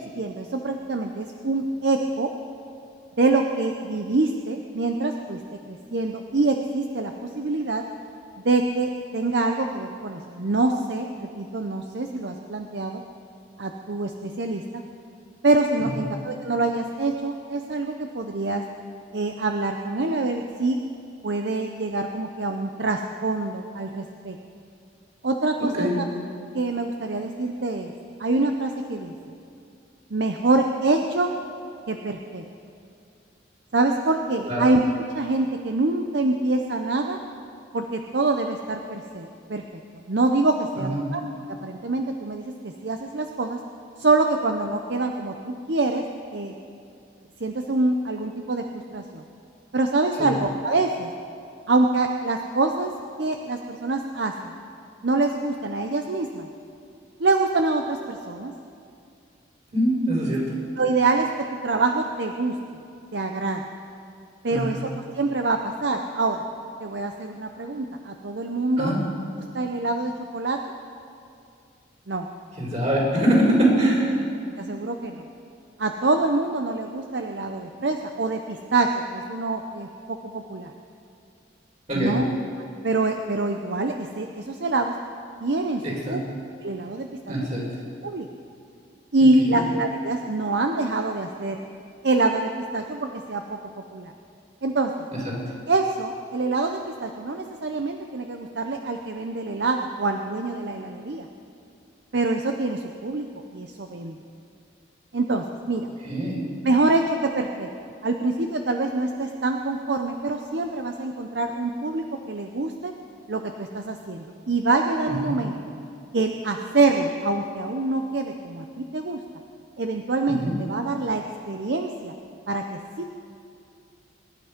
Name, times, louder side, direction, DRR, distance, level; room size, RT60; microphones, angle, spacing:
voice 1, 0.2-2.3 3.2-5.4 5.7-7.8 8.4-13.0 13.6-14.8 15.4-18.6 19.1-20.8 21.2-24.4 25.2-26.0 26.5-27.9 28.2-29.1 30.1-31.3 31.9-32.4 33.7-34.8 35.1-37.2 37.7-39.8 40.1-41.2 41.5-43.6 44.0-46.0 46.3-46.5 47.4-49.2 49.7-51.1 51.7-52.9 53.2-54.6 55.0-56.5 57.2-58.5 60.8-61.3 61.6-62.5 63.1-63.6 64.4-64.8 65.1-66.4 66.8-68.9 69.5-70.6 72.1-72.3 74.6-75.2 75.8-80.7 81.9-82.3 82.8-84.9 85.4-85.8 86.1-86.2 86.6-87.6 88.0-88.3 89.1-91.6 92.0-94.1 94.6-95.0 95.7-101.3 102.1-103.3 103.5-104.2 105.1-105.9 106.6-107.7 108.0-112.9 113.3-115.6 116.1-119.2 119.8-122.1 122.5-122.6 123.0-123.1, right 2 dB, 65° right, 4 dB, 0.7 m, -25 dB
voice 2, 59.7-60.6 64.5-64.7 68.8-69.0 72.6-74.2 81.9-82.1 85.8-86.2 87.3-87.6 89.4-89.7 95.1-95.3 106.0-106.4 115.1-115.3 120.3-120.5, right 1 dB, 40° right, -3 dB, 4.8 m, -23 dB
23.5 x 11.5 x 5.2 m, 2.5 s
head